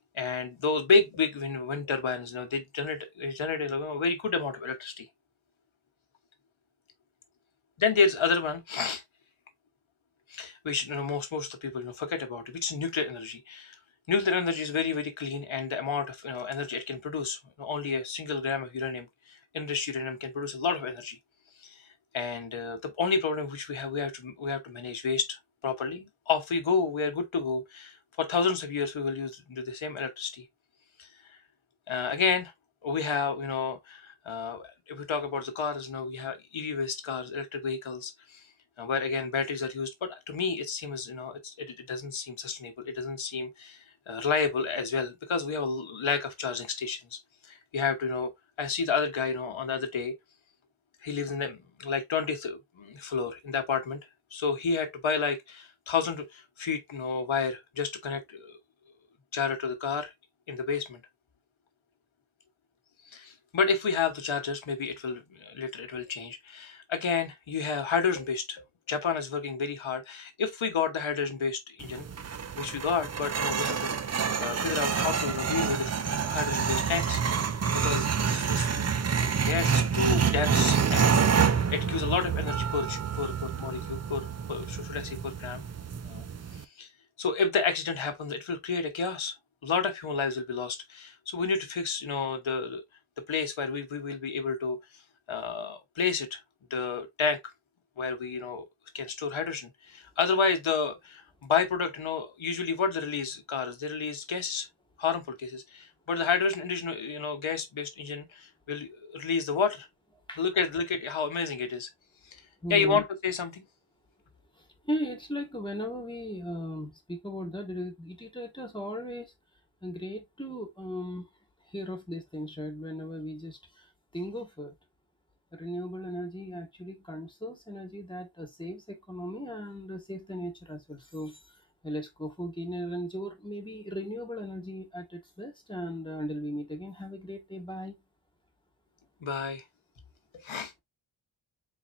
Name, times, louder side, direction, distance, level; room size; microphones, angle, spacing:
voice 1, 0.1-5.1 7.8-9.0 10.3-13.7 14.1-21.2 21.6-21.8 22.1-30.4 31.0-31.1 31.9-32.5 32.8-38.4 38.8-48.3 48.6-50.1 51.0-54.0 54.3-58.6 59.3-60.1 60.5-61.0 63.1-72.0 72.6-85.7 86.1-86.3 86.5-86.9 87.2-89.3 89.6-92.8 93.3-94.8 95.3-96.4 96.7-97.4 98.0-98.7 98.9-104.7 105.0-109.9 110.4-111.9 112.2-112.4 112.7-113.6 139.2-139.6 140.4-140.7, left 5 dB, 75° left, 1.2 m, -30 dB
sound 1, 71.8-86.6, right 6 dB, 35° right, 0.5 m, -28 dB
voice 2, 112.6-113.0 114.6-119.3 119.8-121.3 121.7-124.7 125.5-131.6 131.8-138.0, equal, 10° left, 1.6 m, -37 dB
4.3 x 4.0 x 2.6 m
wide cardioid pair, 105°, 48 cm